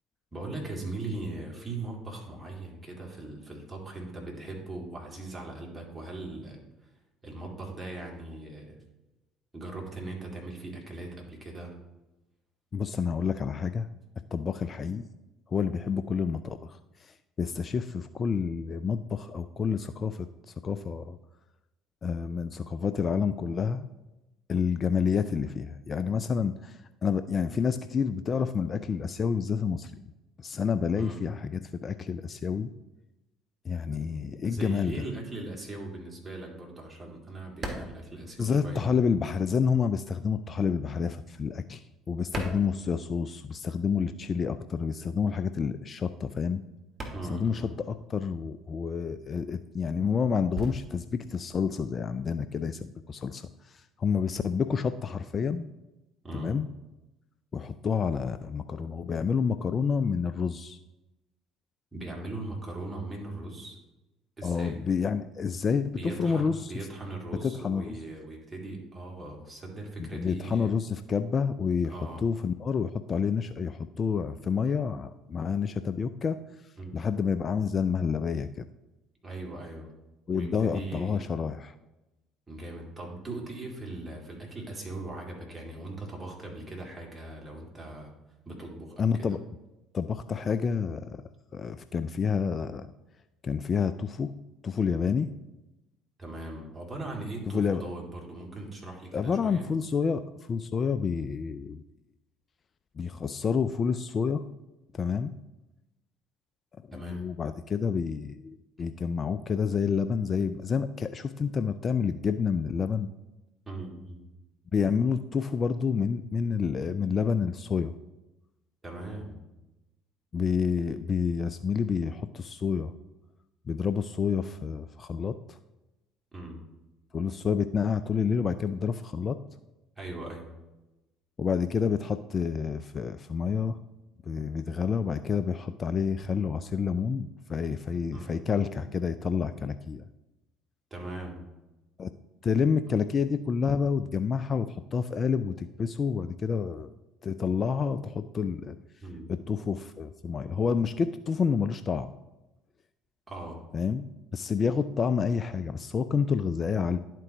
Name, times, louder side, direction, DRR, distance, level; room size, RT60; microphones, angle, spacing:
voice 1, 0.3-6.6 7.2-8.8 9.5-11.8 30.9-31.3 33.9-34.0 34.5-38.9 47.1-47.7 56.2-56.6 61.9-63.8 64.4-64.8 66.0-70.7 71.8-72.3 76.8-77.0 79.2-79.9 80.3-81.2 82.5-88.1 88.5-89.4 96.2-99.7 106.9-107.2 108.8-108.9 113.7-114.2 118.8-119.4 126.3-126.6 130.0-130.5 138.1-138.4 140.9-141.4 149.0-149.3 153.3-153.6, right 2 dB, 15° right, -2 dB, 2.4 m, -39 dB
voice 2, 12.7-13.9 14.3-15.1 15.5-21.2 22.0-23.9 24.5-29.9 30.4-32.7 33.7-34.9 38.4-46.6 47.2-55.7 56.3-56.7 57.5-60.8 64.4-66.7 67.4-68.0 70.0-76.4 76.9-78.7 80.3-81.7 89.0-89.4 89.9-91.1 91.5-92.9 93.4-94.3 94.6-95.3 97.5-97.8 99.1-100.2 100.5-101.8 103.0-104.5 104.9-105.3 106.9-113.1 114.7-117.9 120.3-122.9 123.7-125.6 127.1-129.4 131.4-133.8 134.2-140.0 142.0-142.1 142.4-146.9 147.2-148.8 149.3-152.1 153.7-154.1 154.3-157.0, left 6 dB, 40° left, 11 dB, 0.3 m, -29 dB
sound 1, 37.6-39.1 39.4-43.5 43.8-52.5, right 2 dB, 35° right, 1.5 m, -42 dB
11.0 x 4.5 x 3.0 m, 1.0 s
hypercardioid pair, 60°, 0 cm